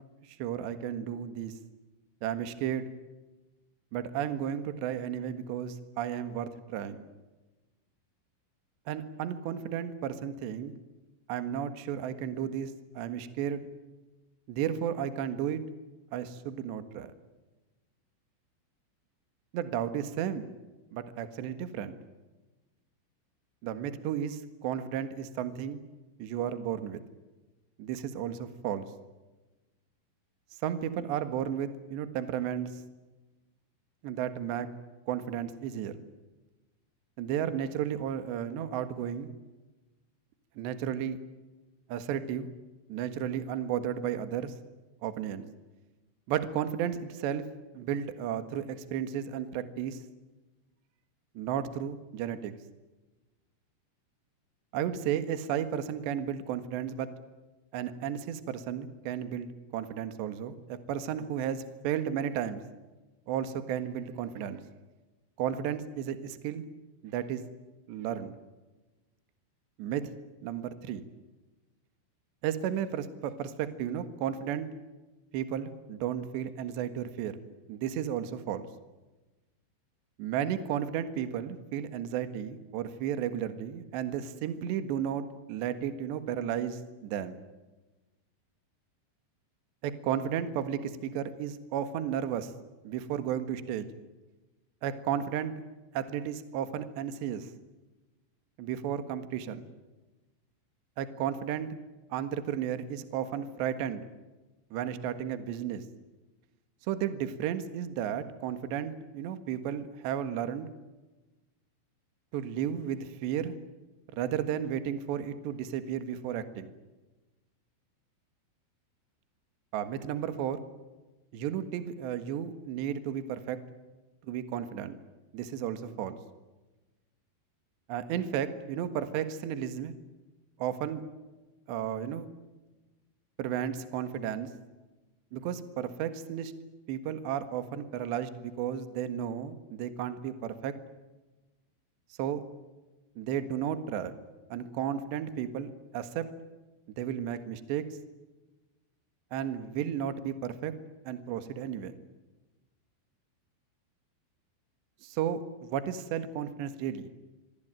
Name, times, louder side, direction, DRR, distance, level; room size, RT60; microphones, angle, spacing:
voice 1, 0.4-1.5 2.2-2.9 3.9-7.0 8.9-10.7 11.3-13.6 14.5-15.6 16.1-17.1 19.5-20.5 20.9-22.0 23.6-25.8 26.2-27.0 27.8-28.9 30.6-32.8 34.0-34.7 35.1-35.9 37.2-39.3 40.6-41.2 41.9-42.5 42.9-44.5 45.0-45.5 46.3-47.5 47.7-50.0 51.4-52.5 54.7-57.1 57.7-62.6 63.3-64.6 65.4-66.7 67.0-67.4 67.9-68.3 69.8-70.1 70.4-71.0 72.4-74.7 75.3-77.4 77.7-78.7 80.2-87.4 89.8-92.5 92.8-93.9 94.8-95.5 95.9-97.5 98.6-99.6 101.0-101.8 102.1-104.1 104.7-105.8 106.9-110.7 112.3-113.6 114.1-116.7 119.7-120.6 121.3-123.6 124.2-125.0 125.3-126.2 127.9-129.9 130.6-131.0 131.7-132.3 133.4-134.5 135.3-136.5 136.9-140.7 142.2-142.4 143.2-144.1 144.5-146.3 147.0-147.9 149.3-150.7 151.1-151.9 155.0-157.1, right 9 dB, 65° right, 10 dB, 3.5 m, -33 dB
26.0 x 23.5 x 9.1 m, 1.1 s
omnidirectional pair, 5.9 m